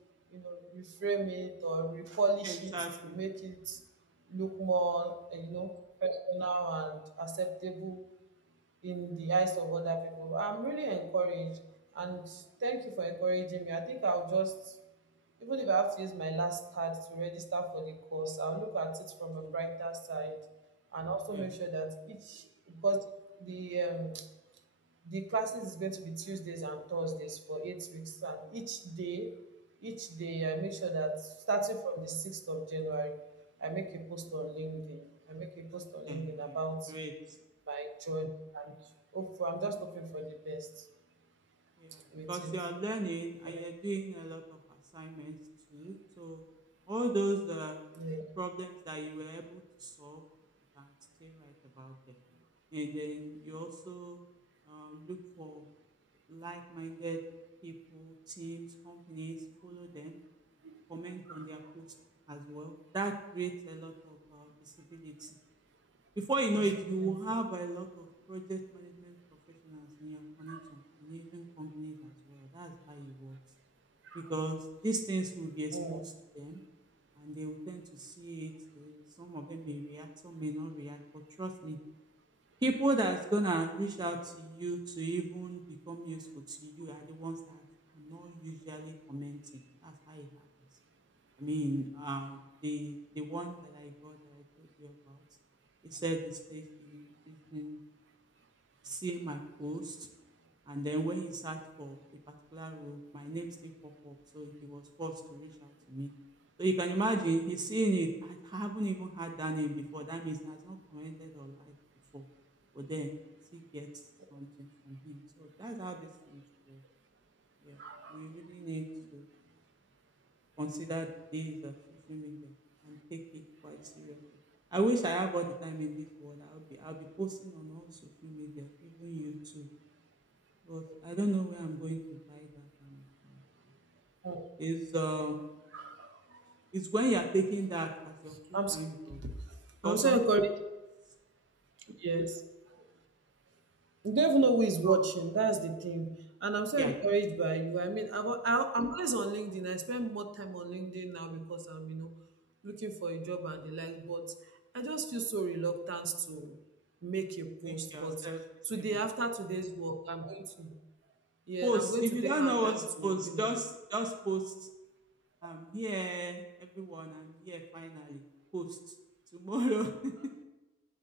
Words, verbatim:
you know, reframe it or repolish it to Exactly. make it look more, uh, you know, personal and acceptable in the eyes of other people. I'm really encouraged, and thank you for encouraging me. I think I'll just, even if I have to use my last card to register for the course, I'll look at it from a brighter side and also make Yeah. sure that each, because the um, the classes is going to be Tuesdays and Thursdays for eight weeks, and each day, each day I make sure that starting from the sixth of January, I make a post on LinkedIn. I make a post on LinkedIn Hmm. about Great. my journey, and hopefully, I'm just hoping for the best Yeah, with because you it. are learning and Yeah, you're doing a lot of assignments too. So all those uh, yeah, problems that you were able to solve, you can still write about them. And then you also um, look for like-minded people, teams, companies, follow them, comment on their posts as well. That creates a lot of uh, visibility. Before you know it, you will definitely. have a lot of project management professionals in your connection and even companies as well. That's how it works. Because these things will be exposed to them and they will tend to see it. They- Some of them may react, some may not react. But trust me, people that's gonna reach out to you to even become useful to you are the ones that are not usually commenting. That's how it happens. I mean, uh, the the one that I got that I told you about, he said he stays in, in seeing my post, and then when he searched for a particular role, my name still pop up, so he was forced to reach out to me. So you can imagine he's seeing it. I haven't even had that name before. That means he has not commented or liked before, but then he gets something from him. So that's how these things work. Yeah, we really need to consider these uh, social media and take it quite seriously. I wish I have all the time in this world. I'll be I'll be posting on all social media, even YouTube. But I don't know where I'm going to buy that kind of time from. Is um is when you're taking that as your full I'm, s- time job. I'm Because so some encouraged. people, Yes. You don't even know who is watching. That's the thing. And I'm so yeah, encouraged by you. I mean, I'm, I- I'm always on LinkedIn. I spend more time on LinkedIn now because I'm, you know, looking for a job and the like. But I just feel so reluctant to make a make post. But yourself today, visible. after today's work, I'm going to, yeah, I'm Post. going If to you take don't know out what time to to, you post, know, just just post. I'm here, everyone. I'm here finally. Post tomorrow.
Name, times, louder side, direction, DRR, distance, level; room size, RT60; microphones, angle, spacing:
voice 1, 0.3-2.7 3.0-3.8 4.3-5.7 6.0-8.0 8.8-11.5 11.9-14.5 15.4-20.4 20.9-23.0 23.4-24.2 25.1-29.3 29.8-31.1 31.5-33.1 33.6-36.9 37.7-38.3 38.5-38.7 39.1-40.6 42.1-42.5 43.5-43.6 48.0-48.2 60.6-60.7 61.3-61.5 70.5-70.6 74.1-74.2 75.7-76.0 117.8-118.2 118.6-118.7 134.2-134.4 135.7-136.1 138.5-138.8 139.8-140.5 142.0-142.4 144.0-146.1 146.4-152.1 152.6-154.2 154.7-156.5 157.0-158.2 158.7-160.7 161.5-162.0 162.4-163.5, right 3 dB, 70° right, 9 dB, 0.6 m, -34 dB
voice 2, 2.4-3.2 19.4-19.5 21.3-21.5 30.4-30.5 36.1-36.6 36.9-37.1 41.8-42.0 42.3-44.4 44.9-45.4 45.7-46.4 46.9-47.8 48.4-50.2 50.8-50.9 51.2-51.9 52.7-54.2 54.7-55.6 56.3-57.2 57.6-59.4 59.6-60.2 60.9-61.8 62.3-64.5 64.9-65.3 66.2-69.2 69.6-73.4 74.1-76.0 76.3-76.6 77.2-81.0 81.4-81.8 82.6-87.6 87.9-90.3 91.4-95.2 95.8-97.8 98.8-100.0 100.7-102.0 102.3-106.1 106.6-111.7 112.1-112.2 112.7-113.1 113.5-113.9 114.3-116.4 116.7-116.8 117.6-117.8 118.1-118.9 119.1-119.2 120.6-121.8 122.1-122.5 122.8-124.2 124.7-127.9 128.2-129.7 130.6-132.0 132.3-133.0 133.3-133.4 134.6-135.4 136.7-139.2 139.8-140.2 144.8-145.0 146.8-146.9 157.7-158.4 158.7-159.0 161.6-164.7 165.4-168.2 168.5-168.8 169.3-170.1, right 2 dB, 20° right, 5 dB, 0.5 m, -37 dB
7.6 x 7.6 x 2.6 m, 1.1 s
head